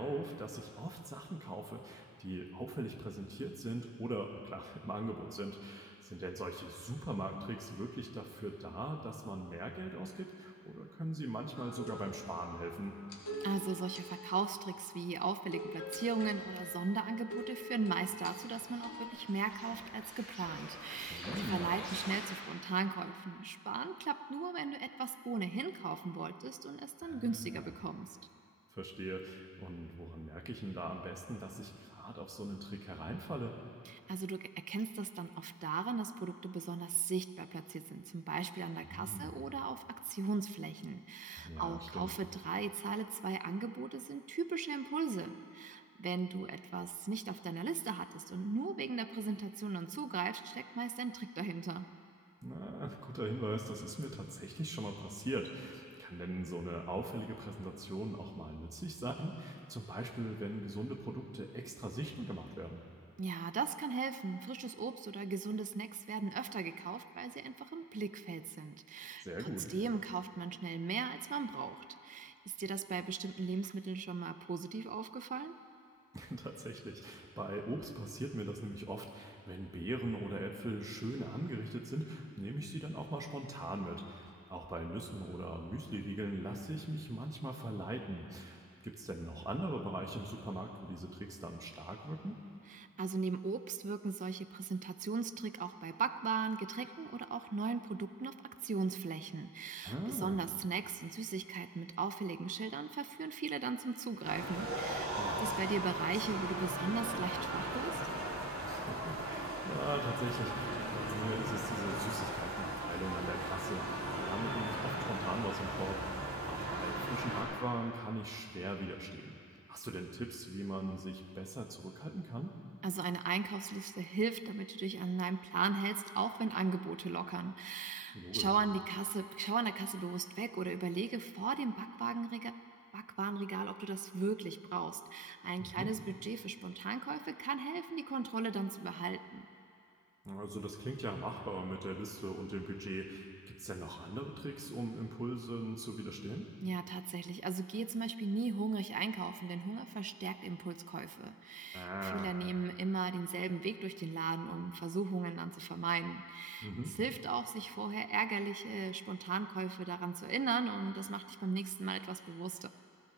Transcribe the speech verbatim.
auf, dass ich oft Sachen kaufe, die auffällig präsentiert sind oder klar im Angebot sind. Sind denn solche Supermarkttricks wirklich dafür da, dass man mehr Geld ausgibt oder können sie manchmal sogar beim Sparen helfen? Also solche Verkaufstricks wie auffällige Platzierungen oder Sonderangebote führen meist dazu, dass man auch wirklich mehr kauft als geplant. Sie verleiten schnell zu Spontankäufen. Sparen klappt nur, wenn du etwas ohnehin kaufen wolltest und es dann günstiger bekommst. Verstehe. Und woran merke ich denn da am besten, dass ich gerade auf so einen Trick hereinfalle? Also du erkennst das dann oft daran, dass Produkte besonders sichtbar platziert sind, zum Beispiel an der Kasse oder auf Aktionsflächen. Ja, Auch stimmt. Kaufe drei, zahle zwei Angebote sind typische Impulse. Wenn du etwas nicht auf deiner Liste hattest und nur wegen der Präsentation dann zugreifst, steckt meist ein Trick dahinter. Na, guter Hinweis, das ist mir tatsächlich schon mal passiert. Kann denn so eine auffällige Präsentation auch mal nützlich sein? Zum Beispiel, wenn gesunde Produkte extra sichtbar gemacht werden. Ja, das kann helfen. Frisches Obst oder gesunde Snacks werden öfter gekauft, weil sie einfach im Blickfeld sind. Sehr gut. Trotzdem kauft man schnell mehr, als man braucht. Ist dir das bei bestimmten Lebensmitteln schon mal positiv aufgefallen? Tatsächlich. Bei Obst passiert mir das nämlich oft. Wenn Beeren oder Äpfel schön angerichtet sind, nehme ich sie dann auch mal spontan mit. Auch bei Nüssen oder Müsliriegeln lasse ich mich manchmal verleiten. Gibt es denn noch andere Bereiche im Supermarkt, wo diese Tricks dann stark wirken? Also neben Obst wirken solche Präsentationstricks auch bei Backwaren, Getränken oder auch neuen Produkten auf Aktionsflächen. Ah, Besonders Snacks und Süßigkeiten mit auffälligen Schildern verführen viele dann zum Zugreifen. Gibt es bei dir Bereiche, wo du besonders leicht schwach bist? ja, tatsächlich. Also mir ist es diese Süßigkeitenabteilung an der Kasse. Da haben wir oft spontan was im Korb. Bei frischen Backwaren kann ich schwer widerstehen. Hast du denn Tipps, wie man sich besser zurückhalten kann? Also eine Einkaufsliste hilft, damit du dich an deinen Plan hältst, auch wenn Angebote lockern. Schau Logisch. an die Kasse, schau an der Kasse bewusst weg oder überlege vor dem Backwagenregal, Backwarenregal, ob du das wirklich brauchst. Ein kleines Budget für Spontankäufe kann helfen, die Kontrolle dann zu behalten. Also das klingt ja machbar mit der Liste und dem Budget. Gibt es denn noch andere Tricks, um Impulsen zu widerstehen? Ja, tatsächlich. Also geh zum Beispiel nie hungrig einkaufen, denn Hunger verstärkt Impulskäufe. Viele Ah, nehmen immer denselben Weg durch den Laden, um Versuchungen dann zu vermeiden. Es mhm. hilft auch, sich vorher ärgerliche Spontankäufe daran zu erinnern und das macht dich beim nächsten Mal etwas bewusster.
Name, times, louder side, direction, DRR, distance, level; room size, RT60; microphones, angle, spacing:
voice 1, 0.0-13.0 21.1-21.7 27.0-27.6 28.8-33.6 38.8-39.3 41.4-42.1 52.4-62.8 69.2-69.7 76.1-92.4 99.8-100.4 105.2-105.4 108.6-119.4 119.7-122.5 128.1-128.5 135.6-135.9 140.2-146.5 151.7-152.3 156.6-157.0, right 1 dB, 15° right, 2 dB, 1.0 m, -41 dB
sound 1, 11.6-14.8 15.5-19.1, equal, 85° left, 1.3 m, -45 dB
voice 2, 13.4-28.1 33.9-51.9 63.2-71.8 72.0-75.6 92.7-98.3 98.6-105.1 105.4-108.0 122.8-132.5 132.9-139.5 146.6-156.7 156.9-162.7, right 5 dB, 35° right, 11 dB, 0.4 m, -38 dB
sound 2, 17.8-22.7, equal, 5° left, 3.7 m, -47 dB
sound 3, 104.2-117.4, right 1 dB, 75° right, 2.9 m, -38 dB
16.0 x 14.0 x 3.7 m, 2.6 s
head